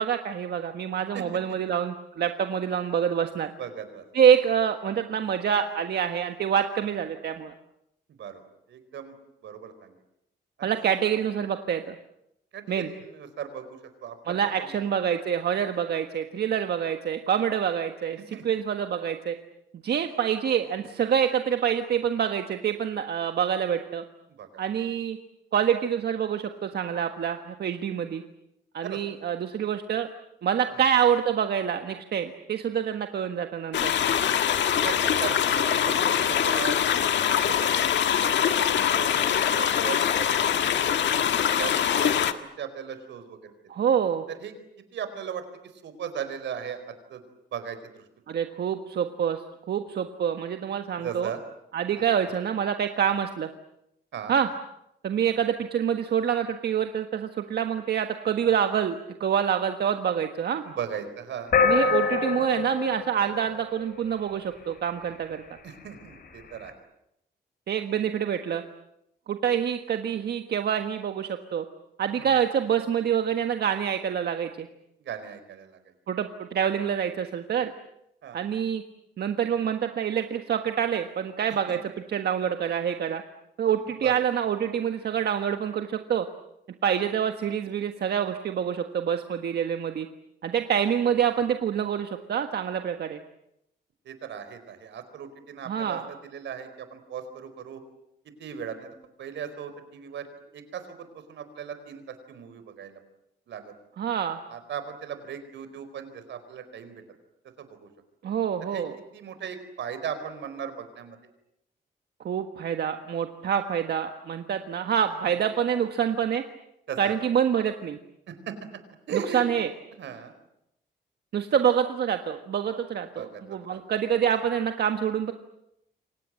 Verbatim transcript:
बघा काही बघा. मी माझं मोबाईलमध्ये लावून, लॅपटॉपमध्ये लावून बघत बसणार. बघत बस. ते एक अ, म्हणतात ना मजा आली आहे आणि ते वाद कमी झाले त्यामुळं. बरोबर. एकदम बरोबर सांगितलं. मला आणि मग कॅटेगरीनुसार बघता येतं. मेन. कॅटेगरीनुसार बघू शकतो आपण मला जसं ॲक्शन बघायचंय, हॉरर बघायचंय, थ्रिलर बघायचंय, कॉमेडी बघायचंय, सिक्वेन्सवालं बघायचंय. जे पाहिजे आणि सगळं एकत्र पाहिजे ते पण बघायचंय. ते पण अ, बघायला भेटतं बघायला. आणि क्वालिटीनुसार बघू शकतो चांगला आपला एचडीमध्ये. खरंच. आणि अ, दुसरी गोष्ट मला हं. काय आवडतं बघायला नेक्स्ट टाईम ते सुद्धा त्यांना कळून जातं नंतर. खूपच छान. तर जसं आपण म्हटलं की आपल्याला ओटीटीचे आपल्याला शोज वगैरे दिले. हो. तर हे किती आपल्याला वाटतं की सोपं झालेलं आहे आजचं बघायच्या अरे दृष्टिकोनातून? खूप सोपं, खूप सोपं. म्हणजे तुम्हाला सांगतो, जसं आधी काय व्हायचं ना, मला काही काम असलं हां, हां, तर मी एखाद्या पिक्चरमध्ये सोडला ना, तर टीव्हीवर तर तसा सुटला. मग ते आता कधी लागल, ते केव्हा लागल तेव्हाच बघायचं हां. बघायचं. हां. आणि हे ओ-टी-टीमुळे आहे ना, मी असं अर्धा-अर्धा करून पुन्हा बघू शकतो काम करता-करता. ते तर आहे. ते एक बेनिफिट भेटलं. कुठंही, कधीही, केव्हाही बघू शकतो. आधी काय हं. व्हायचं बसमध्ये वगैरे ना गाणी ऐकायला लागायचे. गाणे ऐकायला लागायचे. कुठं ट्रॅव्हलिंगला जायचं असेल तर. हां. आणि नंतर मग म्हणतात ना इलेक्ट्रिक सॉकेट आले, पण काय बघायचं पिक्चर डाउनलोड करा, हे करा. पण ओ-टी-टी आलं बरोबर. ना, ओ-टी-टीमध्ये सगळं डाउनलोड पण करू शकतो. आणि पाहिजे तेव्हा सीरीज-बिरीज सगळ्या गोष्टी बघू शकतो बसमध्ये, रेल्वेमध्ये. आणि त्या टायमिंगमध्ये आपण ते पूर्ण करू शकतो हां, चांगल्या प्रकारे. ते तर आहेच आहे. आजकाल ओ-टी-टीनं आपल्याला असं हां. दिलेलं आहे, की आपण पॉज करू-करू कितीही वेळात. नाहीतर पहिले असं होतं टीव्हीवर, की एका सोबत बसून आपल्याला तीन तासची मूव्ही बघायला लागत होती. हां. आता आपण त्याला ब्रेक देऊ-देऊ पण जसं आपल्याला टाईम भेटत आहे, तसं बघू शकतो. हो, तर हो. हे किती मोठा एक फायदा आपण म्हणणार बघण्यामध्ये. खूप फायदा, मोठा फायदा म्हणतात ना हां, फायदा पण आहे, नुकसान पण आहे. कारण कसं? की मन भरत नाही. नुकसान हे हां, नुसतं बघतच राहतो, बघतच राहतो. बघतच मग राहतो. कधी-कधी आपण आहे ना काम सोडून पण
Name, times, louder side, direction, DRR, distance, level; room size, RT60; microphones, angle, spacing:
voice 1, 0.0-3.5 4.1-7.5 10.6-11.9 12.7-12.9 14.3-19.3 19.8-24.0 24.6-25.2 25.5-28.2 28.7-30.1 30.4-33.9 43.7-44.2 48.3-49.4 49.7-51.3 51.7-53.5 54.3-54.5 55.0-60.6 61.6-65.4 67.7-68.6 69.3-71.6 72.0-74.7 76.1-77.7 78.3-78.8 79.2-81.8 82.1-83.2 83.6-86.2 86.8-90.1 90.4-93.2 95.6-96.1 104.0-104.4 108.2-108.9 112.2-116.4 117.0-118.0 119.1-119.7 121.3-125.3, right 8 dB, 65° right, 6 dB, 1.5 m, -26 dB
voice 2, 3.6-4.0 8.2-8.4 8.7-9.1 9.4-9.9 10.6-11.0 12.5-14.7 18.3-18.4 24.4-24.6 28.8-29.0 34.8-38.4 38.7-40.5 41.1-43.5 44.3-44.5 44.9-46.8 47.1-47.2 47.5-48.0 51.0-51.4 52.0-52.1 54.1-54.4 60.6-61.5 65.6-66.7 72.2-72.4 75.0-75.9 78.2-78.4 81.7-81.8 83.7-84.1 94.0-97.8 98.2-98.9 99.2-100.3 100.5-103.0 103.5-103.7 104.5-107.0 107.6-107.9 108.7-108.8 109.1-111.2 115.2-115.4 116.9-117.2 118.3-118.6 119.1-119.6 119.9-120.3 123.1-123.4 123.7-123.8, right 8 dB, 90° right, 10 dB, 4.6 m, -38 dB
sound 1, 33.7-42.3, left 9 dB, 80° left, 1.7 m, -23 dB
sound 2, 61.5-64.1, left 5 dB, 55° left, 4.5 m, -24 dB
28.5 x 25.0 x 7.7 m, 0.80 s
wide cardioid pair, 145°, 18 cm